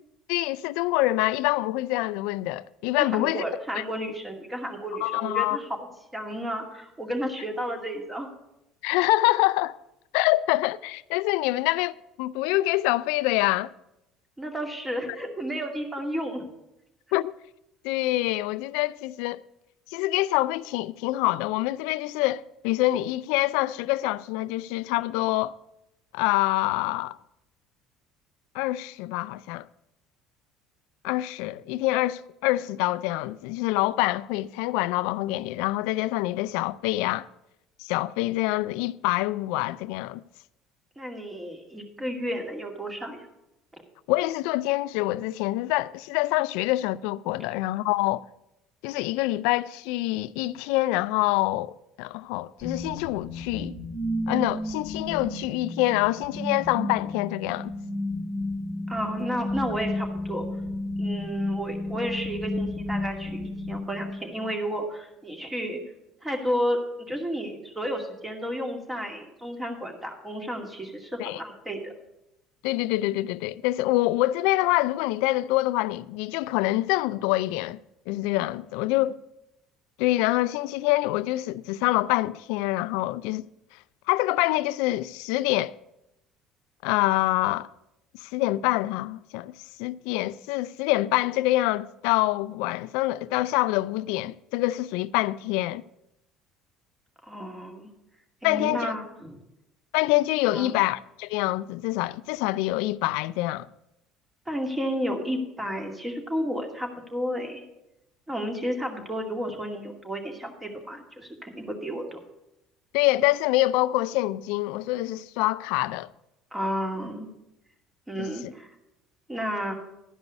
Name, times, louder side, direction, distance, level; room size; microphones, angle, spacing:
voice 1, 0.3-3.4 3.8-3.9 5.0-5.6 8.8-9.8 10.1-13.7 17.1-17.3 17.8-19.4 19.9-25.6 26.1-27.2 28.5-29.7 31.0-37.3 37.8-40.2 44.1-48.2 48.8-53.8 54.3-57.7 71.2-71.4 72.6-77.8 78.1-79.1 80.0-83.5 84.1-85.7 86.8-87.7 88.2-95.8 98.4-98.9 99.9-103.7 112.9-116.1 118.2-118.3, left 18 dB, 80° left, 0.3 m, -26 dB
voice 2, 3.0-5.6 6.1-8.3 14.4-16.5 41.0-43.3 58.9-60.4 61.0-63.4 63.7-65.8 66.2-71.9 78.9-79.1 97.2-97.9 98.4-99.4 100.5-100.7 104.5-107.6 108.3-112.2 116.5-117.3 118.1-118.7 119.3-119.7, equal, 15° right, 2.4 m, -32 dB
sound 1, 52.6-64.6, left 1 dB, 10° left, 1.8 m, -32 dB
12.0 x 5.3 x 8.0 m
supercardioid pair, 85°, 0 cm